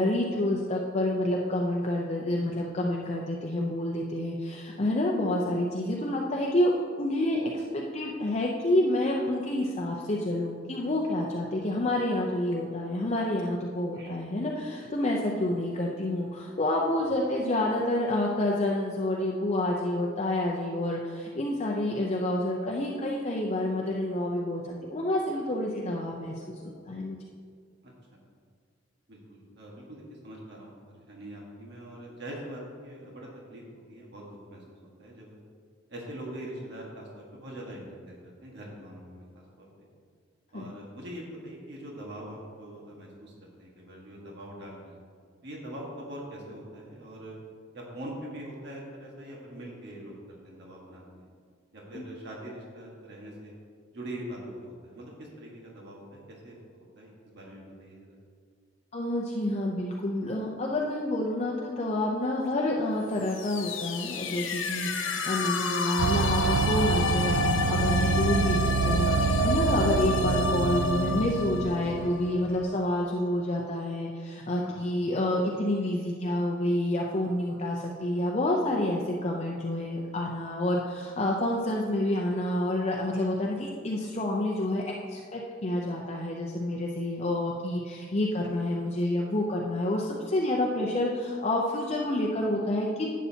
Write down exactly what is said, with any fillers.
Rituals तक पर मतलब कमेंट कर देते मतलब कमेंट कर देते हैं, बोल देते हैं, है ना? बहुत सारी चीज़ें तो लगता है कि उन्हें एक्सपेक्टेड है कि मैं उनके हिसाब से चलूँ, कि वो क्या चाहते हैं कि हमारे यहाँ तो ये होता है, हमारे यहाँ तो वो होता है, है ना? तो मैं ऐसा क्यों नहीं करती हूँ? तो आप बोल सकते हैं ज़्यादातर अ, कज़न्स और ये बुआ जी और ताया जी और इन सारी जगहों से कहीं कई कई बार मदर इन लॉ भी बोल सकते हैं, वहाँ से भी थोड़ी-सी दबाव महसूस होता है मुझे। अच्छा। बिल्कुल। अ, बिल्कुल देखिए समझ पा रहा हूँ परेशानी आपकी मैं और ज़ाहिर-सी बात है कि बड़ा तकलीफ़ होती है, बहुत दुःख महसूस होता है जब ऐसे लोग कई रिश्तेदार ख़ास तौर पे बहुत ज़्यादा इंटरफेयर करते हैं, घर के मामलों में ख़ास तौर पे। हाँ और जी। मुझे ये भी बताइए कि ये जो दबाव आप जो अ, महसूस करते हैं कई बार जो दबाव डाल रहे हैं, तो ये दबाव कब और कैसे होता है? और क्या फ़ोन पे भी होता है अक्सर ऐसा या फिर मिल के लोग करते हैं, दबाव बनाते हैं? या फिर शादी रिश्ता रहने से जुड़ी हुई बातों पे होता है? मतलब किस तरीके का दबाव होता है? कैसे होता है? इस बारे में भी बताइए ज़रा। अ, जी हाँ, बिल्कुल। अ, अगर मैं बोलूँ ना तो दबाव ना हर अ, तरह का होता है। जैसे कि अ, मैंने बोला है ना, अगर फ़ोन आकर अगर मैं दूर भी हूँ तो, है ना? अगर एक बार कॉल जो है मिस हो जाए तो भी मतलब सवाल शुरू हो जाता है अ, हाँ, कि अ, इतनी बिज़ी क्या हो गई या फ़ोन नहीं उठा सकती या बहुत सारे ऐसे कमेंट जो है आना और अ, फंक्शंस में भी आना और र- मतलब होता है ना कि स्ट्रांगली जो है एक्सपेक्ट किया जाता है जैसे मेरे से अ, कि ये करना है मुझे या वो करना है और सबसे ज़्यादा प्रेशर अ, फ्यूचर को लेकर होता है कि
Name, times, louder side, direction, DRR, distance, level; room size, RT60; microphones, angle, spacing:
voice 1, 0.0-27.2 40.5-40.6 51.9-52.0 58.9-93.1, left 1 dB, 35° left, -2 dB, 0.6 m, -28 dB
voice 2, 27.8-28.2 29.1-33.6 33.9-35.4 35.9-39.9 40.5-45.0 45.4-47.4 47.7-51.3 51.7-53.5 53.9-58.2 74.6-74.8, right 1 dB, 60° right, -2 dB, 1.6 m, -43 dB
sound 1, 63.1-72.9, left 3 dB, 80° left, 0.7 m, -30 dB
sound 2, 66.0-72.7, right 4 dB, 75° right, 0.4 m, -27 dB
11.5 x 8.3 x 2.8 m, 2.1 s
head